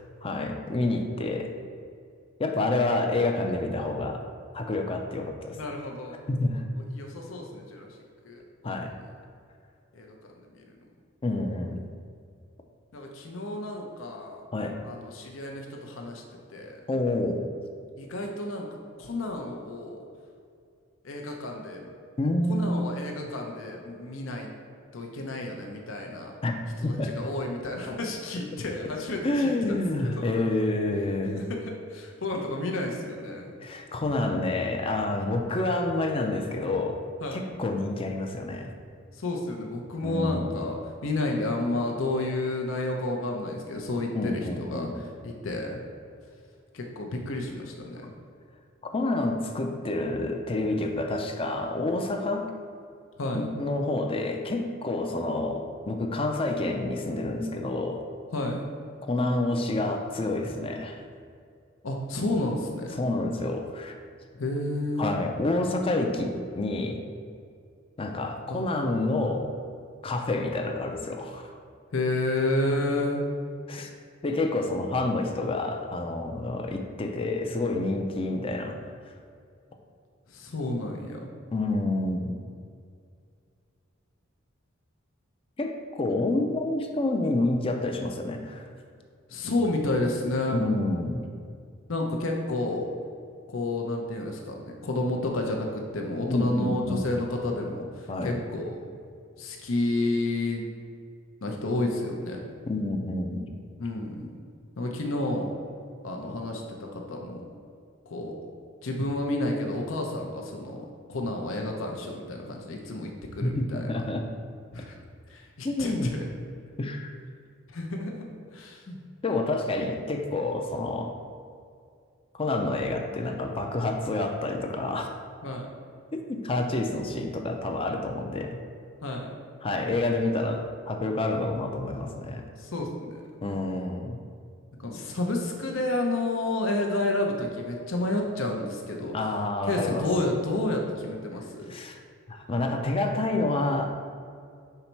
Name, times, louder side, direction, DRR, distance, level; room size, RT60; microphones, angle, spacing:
voice 1, 0.2-1.5 2.4-4.2 4.5-5.6 6.3-6.7 8.6-8.9 11.2-11.8 14.5-14.8 16.9-17.5 22.2-22.8 26.4-26.5 26.8-27.2 29.2-31.4 33.6-37.0 37.3-38.7 40.0-40.6 44.1-44.9 48.8-52.5 53.3-58.0 59.0-61.0 62.9-64.0 65.0-67.0 68.0-69.5 70.0-71.5 73.7-73.9 74.2-78.8 81.5-82.4 85.6-88.7 90.5-91.2 96.3-97.1 98.1-98.4 102.7-103.4 113.4-114.2 115.6-116.1 116.8-117.1 118.9-121.2 122.3-125.1 126.1-128.6 129.6-132.4 133.4-134.2 139.1-140.1 141.7-142.0 142.3-143.9, left 2 dB, 25° left, 3 dB, 0.5 m, -28 dB
voice 2, 5.5-6.2 6.9-7.9 8.2-8.8 9.9-10.6 12.9-14.4 14.8-16.2 16.5-16.8 18.0-18.7 19.0-20.0 21.0-21.9 22.5-24.5 24.9-26.3 26.8-29.8 30.2-30.3 31.4-33.5 37.2-37.5 39.1-44.9 45.2-45.8 46.7-48.1 53.2-53.5 58.3-58.6 61.8-62.9 64.3-65.2 68.5-68.6 71.9-73.2 80.3-81.3 89.3-90.6 91.9-92.9 93.5-98.9 99.4-100.6 101.4-102.4 103.8-104.3 104.8-105.5 106.0-107.4 108.1-108.4 108.8-113.9 114.7-115.0 115.3-116.2 117.7-118.3 118.5-118.8 125.4-125.7 129.0-129.3 132.6-133.2 134.7-139.1 139.7-141.7, left 2 dB, 70° left, 1 dB, 0.7 m, -31 dB
5.7 x 3.9 x 4.4 m, 2.3 s
head